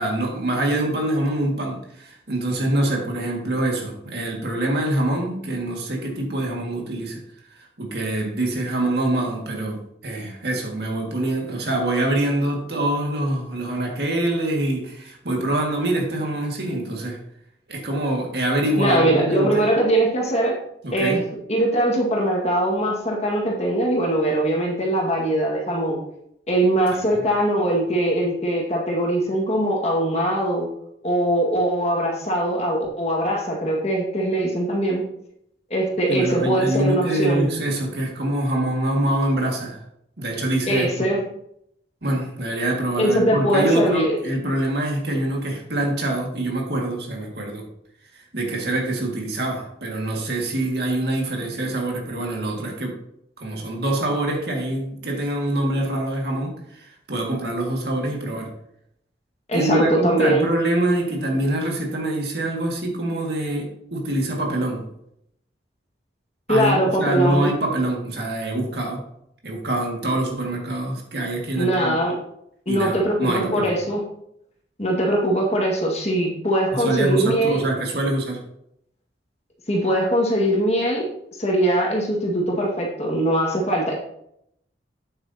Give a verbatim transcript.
no, más allá de un pan de jamón, un pan. Entonces, no sé, por ejemplo, eso, el problema del jamón, que no sé qué tipo de jamón utilice, porque dice jamón ahumado, pero eh, eso, me voy poniendo, o sea, voy abriendo todos los, los anaqueles y voy probando, mira, este jamón así, entonces es como he Mira, averiguado. mira, lo primero que tienes que hacer Ok, es irte al supermercado más cercano que tengas y bueno, ver obviamente la variedad de jamón. El más cercano, el que, el que categoricen como ahumado o, o abrazado o, o abraza, creo que, que le dicen también, este, ese claro, hay, puede hay ser uno una que opción. es eso, que es como jamón ahumado en brasa. De hecho, dice eso. Ese, Bueno, debería de probar a ese ver, te porque puede hay otro, servir. el problema es que hay uno que es planchado, y yo me acuerdo, o sea, me acuerdo de que ese era el que se utilizaba, pero no sé si hay una diferencia de sabores, pero bueno, lo otro es que como son dos sabores que hay que tengan un nombre raro de jamón, puedo comprar los dos sabores y probar. Y Exacto, luego está el también. problema de que también la receta me dice algo así como de utiliza papelón. Hay, o Claro, sea, no hay papelón, papelón, o sea, he buscado, he buscado en todos los supermercados que hay aquí en el país nada, y no te nada, no hay preocupes por papelón. eso. No te preocupes por eso. Si puedes ¿Qué solías conseguir usar tú? O sea, miel, ¿qué sueles usar? si puedes conseguir miel, sería el sustituto perfecto. No hace falta.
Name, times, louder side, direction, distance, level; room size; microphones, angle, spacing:
voice 1, 0.0-7.2 7.5-17.2 17.7-19.7 20.8-21.2 26.9-27.2 36.1-39.8 40.2-41.1 42.0-47.6 48.3-53.0 53.4-56.6 57.1-58.5 59.5-64.9 66.5-69.0 69.4-72.0 72.7-73.8 76.7-78.4, right 1 dB, 65° right, 2.0 m, -25 dB
voice 2, 18.8-20.5 20.9-21.2 21.5-26.0 26.5-30.7 31.0-35.0 35.7-37.5 40.7-41.2 43.0-44.1 59.5-60.5 66.5-67.5 71.5-72.2 72.7-74.0 74.8-77.7 79.7-81.1 81.4-84.0, right 1 dB, 35° left, 1.8 m, -21 dB
8.8 x 8.1 x 2.8 m
head